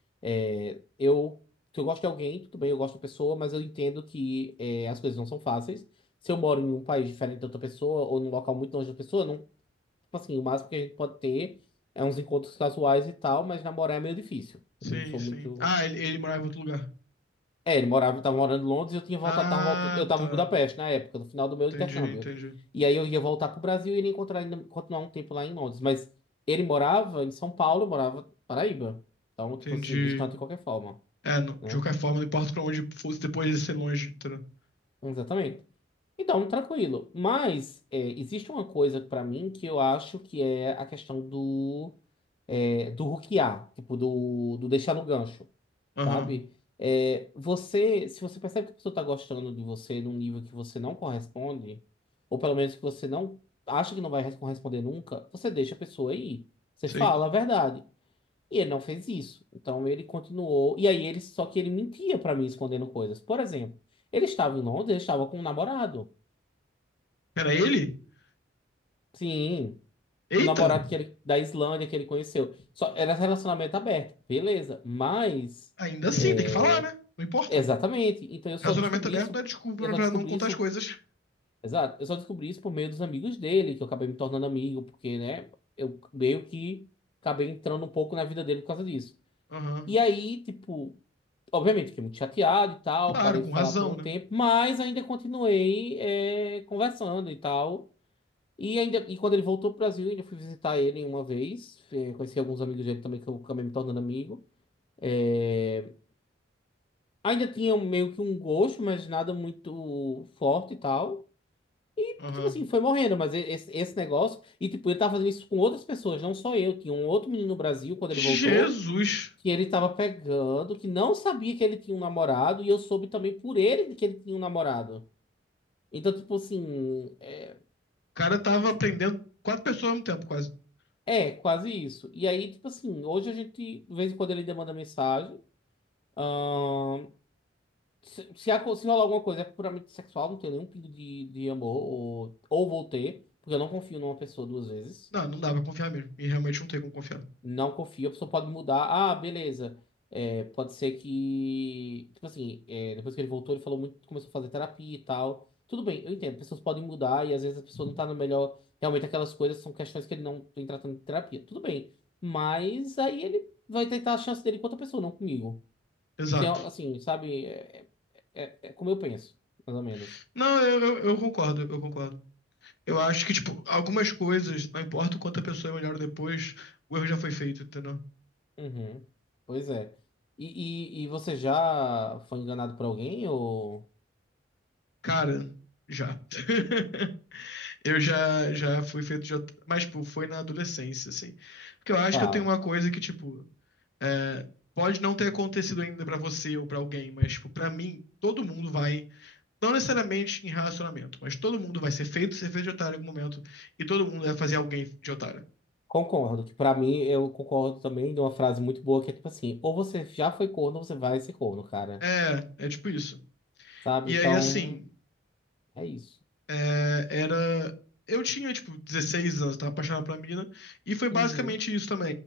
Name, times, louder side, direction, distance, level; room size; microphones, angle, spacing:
voice 1, 0.2-1.4 1.7-5.8 6.2-9.4 10.1-11.6 12.0-14.5 14.9-15.7 17.7-22.3 22.7-26.0 26.5-28.2 28.5-29.0 29.4-31.0 31.6-31.8 35.0-35.6 36.2-41.9 42.5-45.4 46.1-46.4 46.8-51.8 52.3-53.4 53.7-56.4 56.8-57.8 58.5-59.4 59.7-63.7 64.1-66.1 69.1-69.7 70.4-75.5 76.2-76.8 77.5-79.2 79.8-80.6 81.6-85.5 85.8-86.9 87.2-89.1 89.9-90.9 91.5-97.8 98.6-104.4 105.0-105.9 107.2-111.2 112.0-118.7 119.4-125.0 125.9-127.6 131.1-135.4 136.2-137.1 138.1-143.2 143.5-145.1 147.4-149.8 150.1-155.4 155.7-161.9 162.2-165.6 166.4-167.8 168.4-169.3 169.7-170.1 178.6-179.0 179.5-179.9 180.4-183.8 192.1-192.4 205.9-212.0 213.9-214.7 215.8-216.1 221.1-221.5, left 3 dB, 30° left, 0.3 m, -29 dB
voice 2, 14.8-16.9 19.2-20.4 21.7-22.6 29.6-30.3 31.2-34.4 46.0-46.3 56.9-57.1 67.4-68.0 70.3-70.8 75.8-77.5 78.6-81.0 89.5-89.9 93.1-94.1 112.2-112.5 118.1-119.3 128.2-129.2 129.4-130.5 145.1-147.2 166.2-166.6 169.9-172.2 172.9-178.0 185.0-185.5 185.9-189.4 189.7-193.4 194.0-194.4 194.8-199.3 199.6-205.4 212.0-213.2 213.6-214.8 216.5-217.7 218.1-222.1, left 2 dB, 65° left, 1.1 m, -29 dB
6.1 x 5.7 x 6.7 m
head